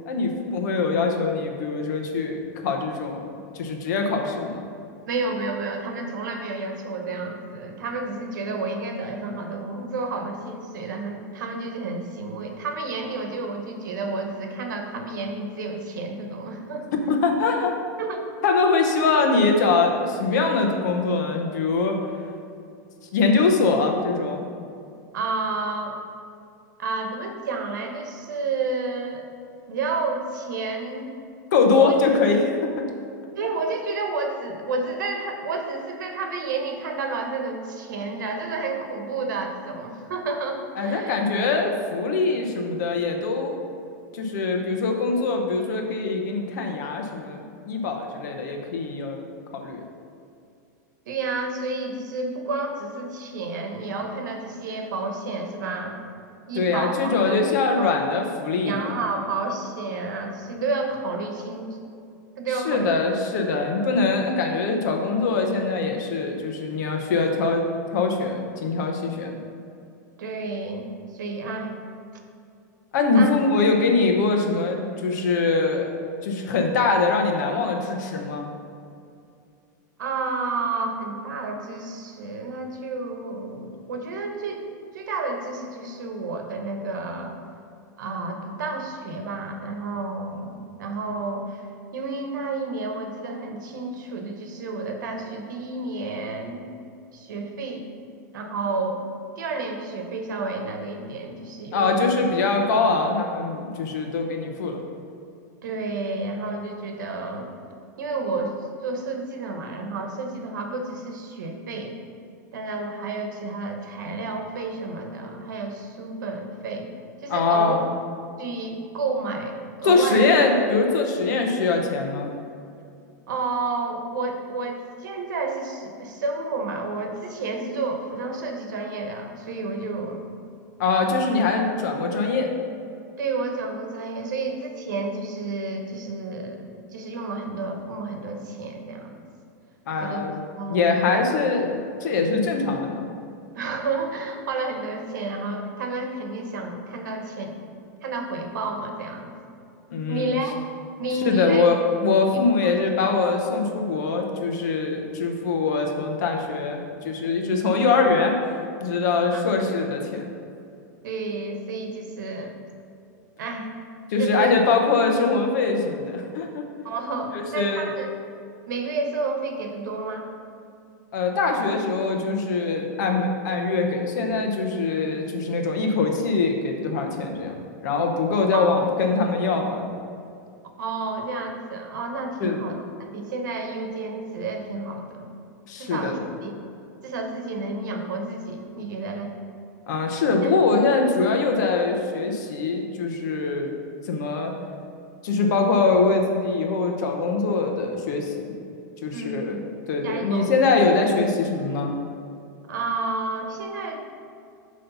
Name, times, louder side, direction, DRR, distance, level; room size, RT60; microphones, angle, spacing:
voice 1, 0.1-3.3 3.5-4.6 17.1-17.8 18.4-22.0 23.1-24.4 31.5-32.7 40.8-43.6 44.1-49.2 49.5-49.8 56.6-59.0 62.6-67.6 67.9-69.4 72.9-75.9 76.2-78.5 101.7-104.8 117.3-117.8 119.8-122.3 130.8-132.5 139.9-140.3 140.7-143.0 149.9-150.4 151.2-158.4 158.8-160.3 164.1-166.6 167.3-167.9 171.1-177.6 177.8-179.9 182.4-182.7 185.7-186.2 189.9-193.7 194.0-194.5 195.2-198.5 199.0-199.6 199.9-201.9, left 4 dB, 70° left, 3 dB, 1.0 m, -23 dB
voice 2, 5.1-16.9 18.0-18.3 25.1-26.0 26.8-29.3 29.7-31.1 31.7-31.9 33.4-41.2 51.1-56.0 56.5-57.1 57.8-57.9 58.7-61.8 62.4-63.0 63.6-63.7 70.2-71.7 73.1-73.3 80.0-84.7 84.9-87.3 88.0-96.7 97.1-97.8 98.3-99.0 99.4-102.0 105.6-107.5 108.0-108.5 108.8-112.0 112.5-116.9 117.2-117.8 118.4-120.2 123.3-130.3 133.2-139.2 140.0-140.2 140.5-140.8 143.5-147.6 148.0-149.3 150.1-150.6 151.0-151.6 152.6-152.7 159.3-159.4 161.0-162.5 163.4-163.7 164.2-164.5 166.8-168.1 168.7-170.3 178.5-178.7 180.8-182.8 183.1-185.3 185.8-186.5 187.0-189.3 199.1-199.6 200.0-200.5 202.7-204.0, right 3 dB, 85° right, 4 dB, 1.0 m, -30 dB
7.9 x 3.3 x 5.4 m, 2.4 s
supercardioid pair, 140°, 10 cm